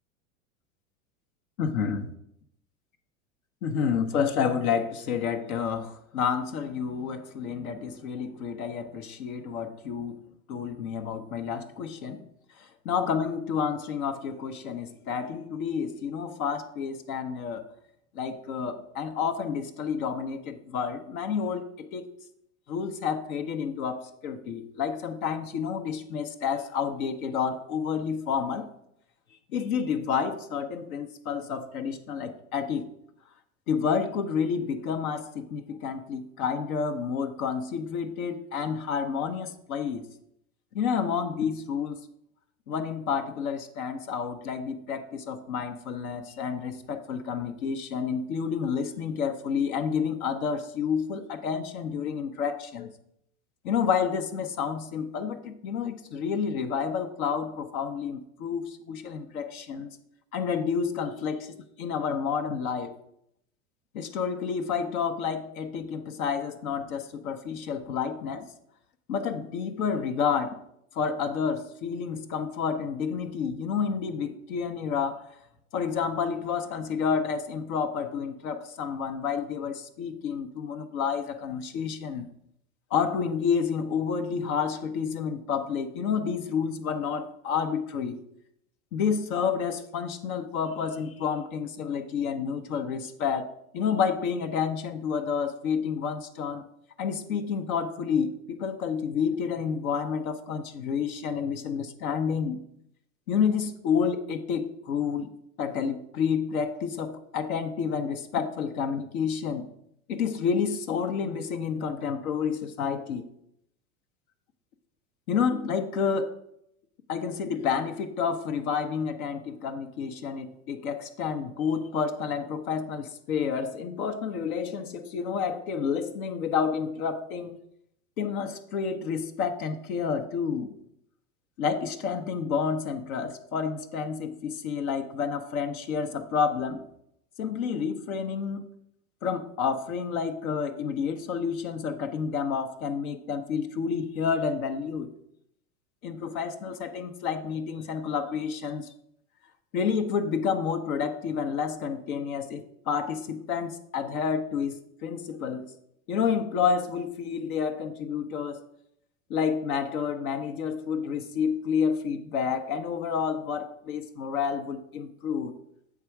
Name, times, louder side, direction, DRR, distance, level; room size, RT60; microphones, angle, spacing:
voice 1, 1.6-2.1 3.6-10.2 10.5-12.2 12.9-17.7 18.1-22.1 22.7-28.7 29.5-32.8 33.7-40.0 40.7-42.0 42.7-52.9 53.6-60.0 60.3-62.9 63.9-68.5 69.1-70.6 70.9-75.3 75.7-82.3 82.9-88.2 88.9-96.6 97.0-102.6 103.3-109.7 110.1-113.3 115.3-116.3 117.1-127.6 128.2-130.7 131.6-136.8 137.4-138.7 139.2-145.1 146.0-148.9 149.7-155.7 156.1-158.6 159.3-165.6, left 6 dB, 80° left, 6 dB, 0.8 m, -29 dB
7.5 x 3.6 x 5.8 m, 0.75 s
hypercardioid pair, 115°, 42 cm